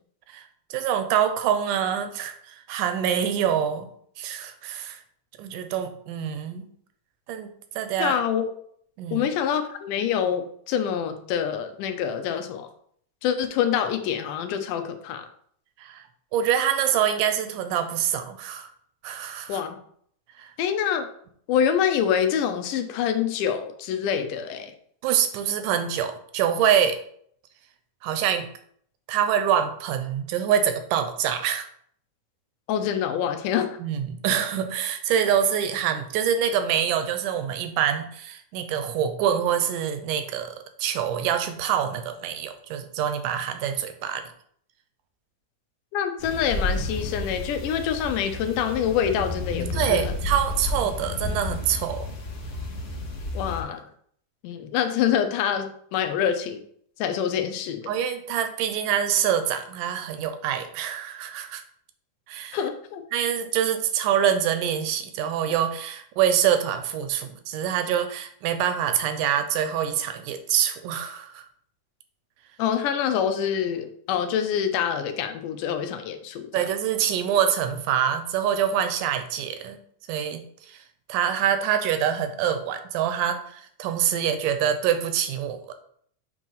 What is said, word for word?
就这种高空啊，还没有，我觉得都嗯，但大家对啊，我我没嗯想到还没有这么的那个叫什么，就是吞到一点好像就超可怕。我觉得他那时候应该是吞到不少。哇！哎，那我原本以为这种是喷酒之类的哎。不是不是喷酒，酒会好像它会乱喷，就是会整个爆炸。哦，真的，哇天啊！嗯，所以都是含，就是那个没有，就是我们一般那个火棍或是那个球要去泡那个没有，就是只有你把它含在嘴巴里。那真的也蛮牺牲的，就因为就算没吞到，那个味道真的也不是对，很超臭的，真的很臭。哇。嗯，那真的他蛮有热情在做这件事哦，因的。为他毕竟他是社长，他很有爱。他也是就是超认真练习，之后又为社团付出，只是他就没办法参加最后一场演出。哦，他那时候是哦，就是大二的干部最后一场演出这对，就样。是期末惩罚之后就换下一届了，所以他他他觉得很扼腕，之后他同时也觉得对不起我们。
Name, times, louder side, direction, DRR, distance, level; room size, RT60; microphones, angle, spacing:
voice 1, 0.7-3.9 4.2-5.0 5.4-6.7 7.3-8.2 9.0-9.3 15.8-16.0 16.3-18.7 19.0-19.6 20.4-20.5 25.0-27.0 28.0-28.5 29.1-31.7 33.8-44.2 49.7-52.2 57.9-61.6 62.3-62.6 63.1-71.4 76.5-79.8 80.1-80.8 81.1-85.7, right 9 dB, 85° right, 8 dB, 2.3 m, -25 dB
voice 2, 8.0-8.4 9.1-12.7 13.2-15.3 19.5-19.8 20.6-21.1 21.5-24.7 32.7-33.8 45.9-50.0 53.3-53.8 54.4-56.6 57.0-58.0 62.5-63.0 72.6-76.6, left 8 dB, 85° left, 7 dB, 2.3 m, -26 dB
sound 1, 46.2-53.6, left 2 dB, 50° left, 1.6 m, -31 dB
7.3 x 3.1 x 5.4 m, 0.64 s
omnidirectional pair, 3.7 m